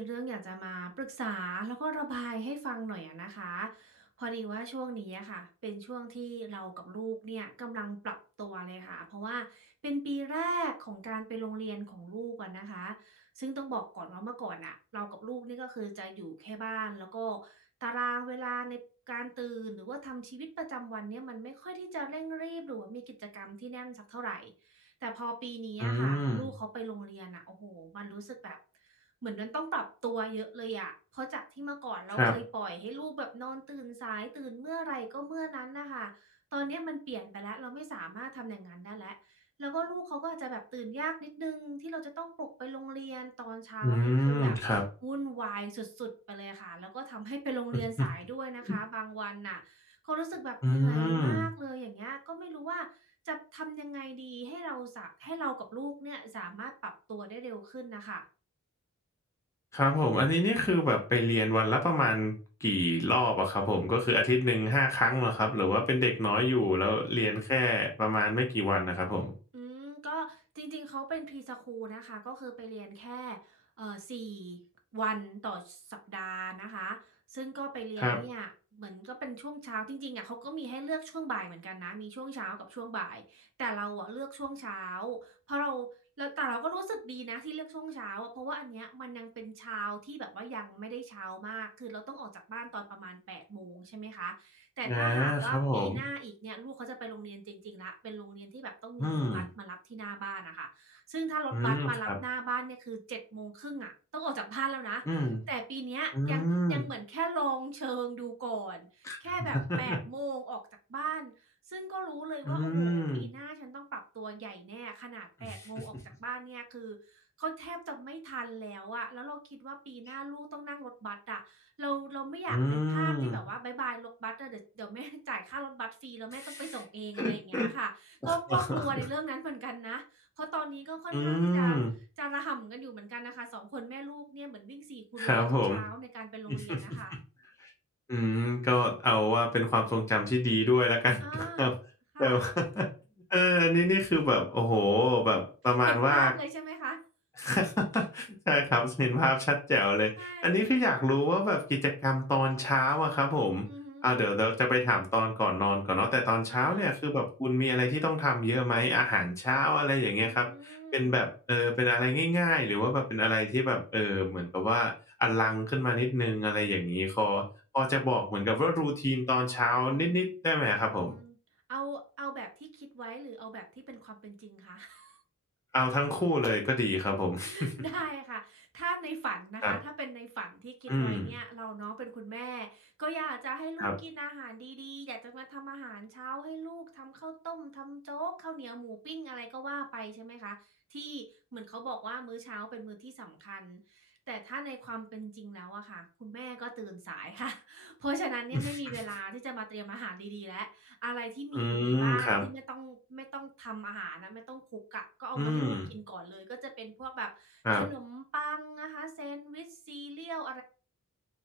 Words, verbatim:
เรื่องอยากจะมาปรึกษาแล้วก็ระบายให้ฟังหน่อยอะนะคะพอดีว่าช่วงนี้อะค่ะเป็นช่วงที่เรากับลูกเนี่ยกำลังปรับตัวเลยค่ะเพราะว่าเป็นปีแรกของการไปโรงเรียนของลูกอะนะคะซึ่งต้องบอกก่อนว่าเมื่อก่อนน่ะเรากับลูกนี่ก็คือจะอยู่แค่บ้านแล้วก็ตารางเวลาในการตื่นหรือว่าทำชีวิตประจำวันเนี่ยมันไม่ค่อยที่จะเร่งรีบหรือว่ามีกิจกรรมที่แน่นสักเท่าไรแต่พอปีนี้อือะค่ะมลูกเขาไปโรงเรียนอะโอ้โฮมันรู้สึกแบบ เหมือนมันต้องปรับตัวเยอะเลยอะเพราะจากที่เมื่อก่อนเราเคยปครับล่อยให้ลูกแบบนอนตื่นสายตื่นเมื่อไรก็เมื่อนั้นน่ะค่ะตอนเนี้ยมันเปลี่ยนไปแล้วเราไม่สามารถทำอย่างนั้นได้แล้วแล้วก็ลูกเขาก็อาจจะแบบตื่นยากนิดหนึ่งที่เราจะต้องปลุกไปโรงเรียนตอนเช้าอืนี่คือมแบบครับวุ่นวายสุดๆไปเลยค่ะแล้วก็ทำให้ไปโรงเรียนสายด้วยนะคะบางวันน่ะก็รู้สึกแบบอืเหนื่อยมมากเลยอย่างเงี้ยก็ไม่รู้ว่าจะทำยังไงดีให้เราสะให้เรากับลูกเนี่ยสามารถปรับตัวได้เร็วขึ้นน่ะค่ะ ครับผมอันนี้นี่คือแบบไปเรียนวันละประมาณกี่รอบอะครับผมก็คืออาทิตย์หนึ่งห้าครั้งเหรอครับหรือว่าเป็นเด็กน้อยอยู่แล้วเรียนแค่ประมาณไม่กี่วันน่ะครับผมอืมก็จริงๆเขาเป็น Pre-School นะคะก็คือไปเรียนแค่เอ่อสี่วันต่อสัปดาห์นะคะซึ่งก็ไปเรีครับยนเนี่ยเหมือนก็เป็นช่วงเช้าจริงๆอะเขาก็มีให้เลือกช่วงบ่ายเหมือนกันนะมีช่วงเช้ากับช่วงบ่ายแต่เราอะเลือกช่วงเช้าเพราะเราแล้วแต่เราก็รู้สึกดีนะที่เลือกช่วงเช้าอะเพราะว่าอันเนี้ยมันยังเป็นเช้าที่แบบว่ายังไม่ได้เช้ามากคือเราต้องออกจากบ้านตอนประมาณแปดโมงใช่ไหมคะ แต่อาถ้าหากคว่ารับผมปีหน้าอีกเนี่ยลูกเขาจะไปโรงเรียนจริงๆแล้วเป็นโรงเรียนที่แบบต้องมีรถอืมบัสมารับที่หน้าบ้านอะค่ะซึ่งถ้ารถอืบัสมครับมารับหน้าบ้านเนี่ยคือเจ็ดโมงครึ่งอะต้องออกจากบ้านแล้วนะอืมแต่ปีเนี้ยอืยังมยังเหมือนแค่ลองเชิงดูก่อนแค่แบบแปดโมงออกจากบ้านซึ่งก็รู้เลยอืว่าโอ้โฮมปีหน้าฉันต้องปรับตัวใหญ่แน่ขนาดแปดโมงออกจากบ้านเนี่ยคือเขาแทบจะไม่ทันแล้วอะแล้วเราคิดว่าปีหน้าลูกต้องนั่งรถบัสอะ เราเราไม่อยาอืกนึกภาพม ที่แบบว่าบ๊ายบายรถบัสอะเดี๋ยวเดี๋ยวแม่จ่ายค่ารถบัสฟรีแล้วแม่ต้องไปส่งเองอะไรอย่างเงี้ยค่ะก็ก็กลัวในเรื่องนั้นเหมือนกันนะเพราะตอนนี้ก็ค่อนอืข้างที่จะมจะระห่ำกันอยู่เหมือนกันน่ะค่ะสองคนแม่ลูกเนี่ยเหมือนวิ่งสี่คูณร้อยทุกครับผม เช้าในการไปโรงเรียนน่ะค่ะอืมก็เอาว่าเป็นความทรงจำที่ดีด้วยแล้วกัน อา ครับแต่ค่ะว่าเอออันนี้นี่คือแบบโอ้โฮแบบประมาณว่า เห็นภาพเลยใช่ไหมคะ ใช่ครับเห็นภาพชัดแจ๋วเลยใช่อันนี้คืออยากรู้ว่าแบบกิจกรรมตอนเช้าอะครับผมอือฮึอาเดี๋ยวเดี๋ยวจะไปถามตอนก่อนนอนก่อนเนาะแต่ตอนเช้าอาเนี่ยคือแบบคุณมีอะไรที่ต้องทำเยอะไหมอาหารเช้าอะไรอย่างเงี้ยครับอืมเป็นแบบเออเป็นอะไรง่ายๆหรือว่าแบบเป็นอะไรที่แบบเอ่อเหมือนกับว่าอลังขึ้นมานิดหนึ่งอะไรอย่างงี้คอพอจะบอกเหมือนกับว่า routine ตอนเช้านิดๆได้ไหมอะครับผม อืมเอาเอาแบบที่คิดไว้หรือเอาแบบที่เป็นความเป็นจริงคะ เอาทั้งคู่เลยก็ดีครับผม ได้ค่ะถ้าในฝัน นะครับคะถ้าเป็นในฝันที่คิดอืมไว้เนี่ยเราเนาะเป็นคุณแม่ก็อยากจะให้คลูกกิรับนอาหารดีๆอยากจะมาทำอาหารเช้าให้ลูกทำข้าวต้มทำโจ๊กข้าวเหนียวหมูปิ้งอะไรก็ว่าไปใช่ไหมคะที่เหมือนเขาบอกว่ามื้อเช้าเป็นมื้อที่สำคัญแต่ถ้าในความเป็นจริงแล้วอะค่ะคุณแม่ก็ตื่นสายค่ะเพราะฉะนั้นเนี่ยไม่มีเวลาที่จะมาเตรียมอาหารดีๆแล้วอะไรที่มีอือยู่ในมบ้าครับนที่ไม่ต้องไม่ต้องทำอาหารนะไม่ต้องคุกอะก็เอาอืมาให้มลูกกินก่อนเลยก็จะเป็นพวกแบบ ขครับนมปังนะคะแซนด์วิชซีเรียลอะไร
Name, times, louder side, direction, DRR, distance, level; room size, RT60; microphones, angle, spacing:
voice 1, 0.0-28.6 29.2-39.1 39.6-44.6 45.0-52.9 53.3-58.3 69.5-74.6 74.9-105.0 105.5-110.6 110.9-111.3 111.7-115.9 116.2-127.9 128.2-131.8 132.2-137.1 141.2-141.7 142.2-142.4 145.8-147.0 150.2-150.6 153.7-154.1 156.5-156.8 160.2-161.2 169.9-170.2 171.0-171.3 171.7-175.2 177.4-190.6 190.9-210.6, right 3 dB, 60° right, 4 dB, 0.6 m, -39 dB
voice 2, 25.8-26.4 32.2-32.3 43.8-44.8 48.0-48.1 50.6-51.5 59.7-62.3 62.6-69.3 78.0-78.2 94.8-96.0 99.0-99.5 101.5-102.1 105.1-105.4 106.2-106.8 109.1-109.2 109.7-110.0 112.5-113.3 115.4-115.7 122.5-123.4 126.4-126.6 127.2-127.7 128.2-128.6 131.1-131.9 135.2-135.8 136.5-137.2 137.6-137.7 138.1-141.7 142.2-142.9 143.3-146.3 147.4-153.7 154.0-164.9 165.2-167.4 167.7-171.2 175.7-177.6 179.6-179.7 180.9-181.3 183.8-183.9 198.5-199.0 201.5-202.4 205.4-205.9 207.7-207.9, left 1 dB, 15° left, 2 dB, 0.5 m, -28 dB
3.0 x 2.0 x 2.7 m, 0.35 s
head